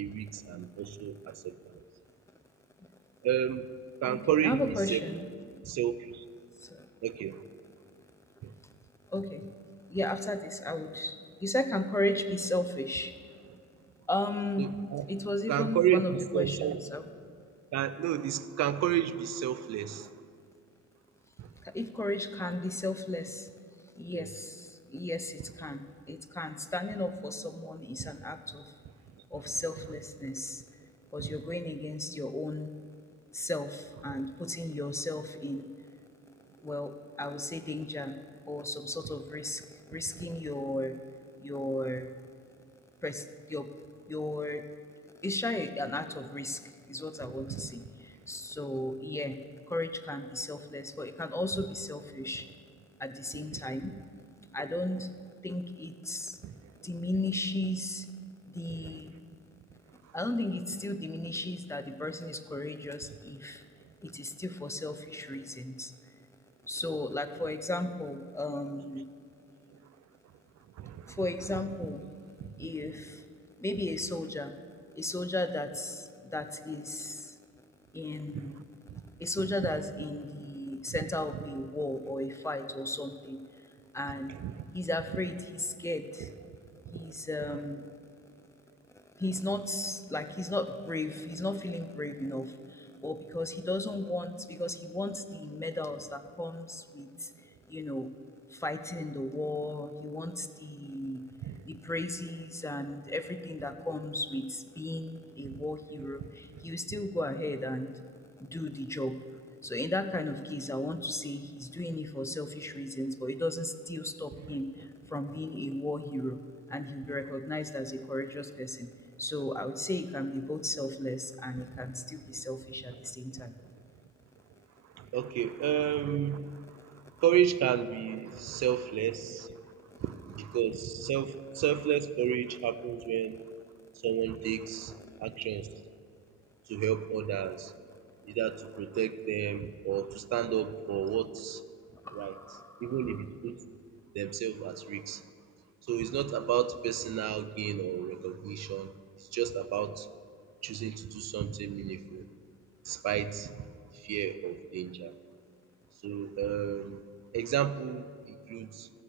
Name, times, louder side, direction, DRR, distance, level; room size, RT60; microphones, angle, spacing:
voice 1, 0.0-1.8 3.2-3.7 4.0-5.0 5.7-6.2 7.0-7.4 8.4-8.5 14.6-15.0 15.5-16.8 17.7-20.1 21.4-21.5 24.1-24.3 28.0-28.1 29.3-29.4 31.2-31.3 34.1-34.2 40.2-40.3 47.5-47.7 56.4-56.5 58.7-58.8 70.8-71.2 72.4-72.7 78.9-79.0 80.9-81.0 84.3-84.5 86.9-87.1 101.4-101.6 105.4-105.6 106.9-107.0 123.3-123.5 125.0-126.6 127.2-129.6 130.0-133.4 134.0-135.7 136.7-137.7 138.2-141.6 142.1-142.4 142.8-143.6 144.1-145.2 145.9-148.9 149.2-150.1 150.6-152.2 152.9-153.7 153.9-155.1 156.0-157.0 157.3-158.9, right 10 dB, 60° right, 14 dB, 0.6 m, -32 dB
voice 2, 4.1-5.3 6.6-6.9 9.1-9.5 9.9-13.1 14.1-14.7 15.1-17.0 21.6-23.5 24.0-28.7 29.3-30.6 31.1-32.7 33.3-35.7 36.6-38.2 38.5-41.0 41.4-42.1 43.0-43.7 44.1-44.6 45.2-49.4 49.7-52.5 53.0-53.9 54.5-55.1 55.4-56.4 56.8-58.1 58.5-59.1 60.1-63.6 64.0-65.9 66.6-69.0 71.1-72.0 72.6-73.2 73.6-74.5 75.0-77.4 77.9-78.6 79.2-83.4 83.9-84.3 84.7-86.3 86.9-87.9 89.1-97.3 97.7-98.1 98.5-101.2 101.6-107.9 108.4-109.2 109.6-116.4 116.7-118.9 119.2-123.5 129.9-130.0 135.1-135.2 142.0-143.2, left 1 dB, 10° left, 10 dB, 0.7 m, -35 dB
14.5 x 7.2 x 6.4 m, 2.3 s
cardioid pair, 90°, 30 cm